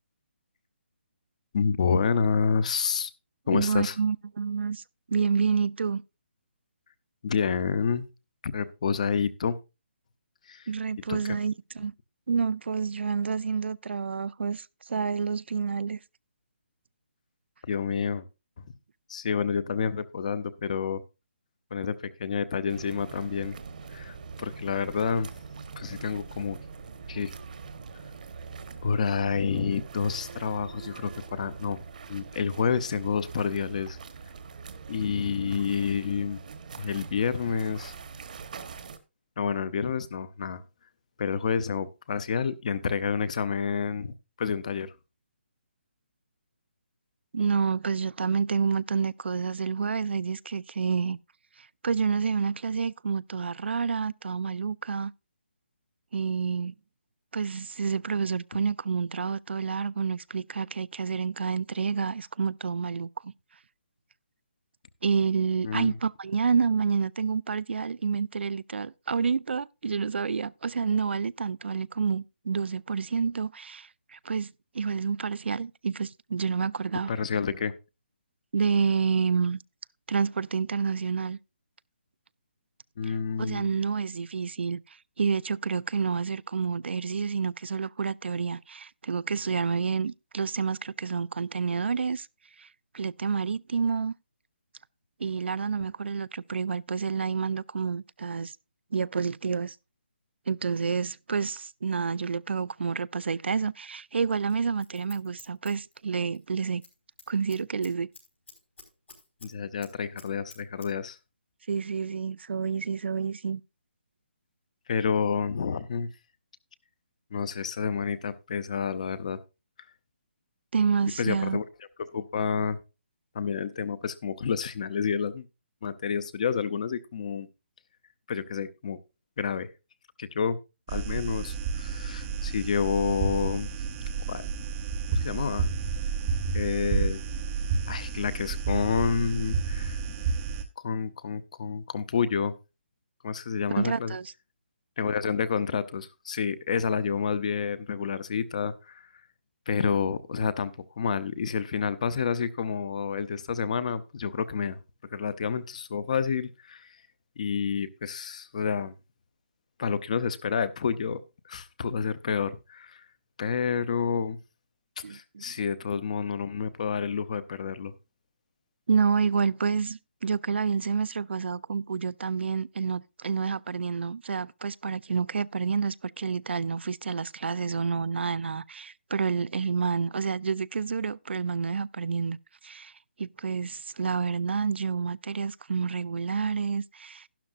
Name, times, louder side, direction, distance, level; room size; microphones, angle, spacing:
voice 1, 1.5-3.1 3.5-4.0 7.2-8.1 8.4-9.6 10.5-10.7 11.1-11.2 17.6-18.2 18.6-18.7 19.1-21.0 21.7-23.6 23.9-25.3 25.8-26.6 27.1-27.3 28.8-31.8 32.1-34.0 34.9-36.4 36.7-37.9 39.4-40.6 41.2-44.9 65.6-66.0 77.1-77.7 83.0-83.7 109.4-111.2 114.9-116.1 117.3-119.4 121.2-121.6 122.1-122.8 123.3-125.4 125.8-127.5 128.3-129.0 129.4-129.7 130.2-130.6 130.9-133.7 134.3-134.4 135.1-135.7 136.5-137.2 137.9-140.0 140.8-142.5 143.2-144.2 145.0-149.1 149.7-150.7 151.0-154.8 155.1-156.9 157.4-158.9 159.8-161.2 161.5-163.0 163.4-164.4 165.1-167.9, left 6 dB, 35° left, 0.7 m, -29 dB
voice 2, 3.5-4.8 5.1-6.0 10.7-11.9 12.3-16.0 47.3-51.2 51.8-55.1 56.1-56.7 57.3-63.3 65.0-77.1 78.5-79.6 80.1-81.4 83.0-83.1 83.4-92.3 92.6-92.7 92.9-94.1 95.2-98.6 98.9-99.8 100.5-106.8 107.3-108.1 111.7-113.6 120.7-121.6 143.8-144.3 165.0-165.4 168.9-182.4 182.6-182.9 183.2-187.3, right 5 dB, 70° right, 0.4 m, -29 dB
sound 1, 22.7-39.0, right 5 dB, 45° right, 1.1 m, -43 dB
Scissors, 104.5-106.5 106.7-106.9 107.2-109.5 109.8-110.9 111.2-111.3, left 4 dB, 85° left, 4.6 m, -51 dB
tubelight hum, 130.9-140.6, right 5 dB, 15° right, 0.6 m, -30 dB
12.0 x 11.0 x 2.5 m
hypercardioid pair, 170°, 6 cm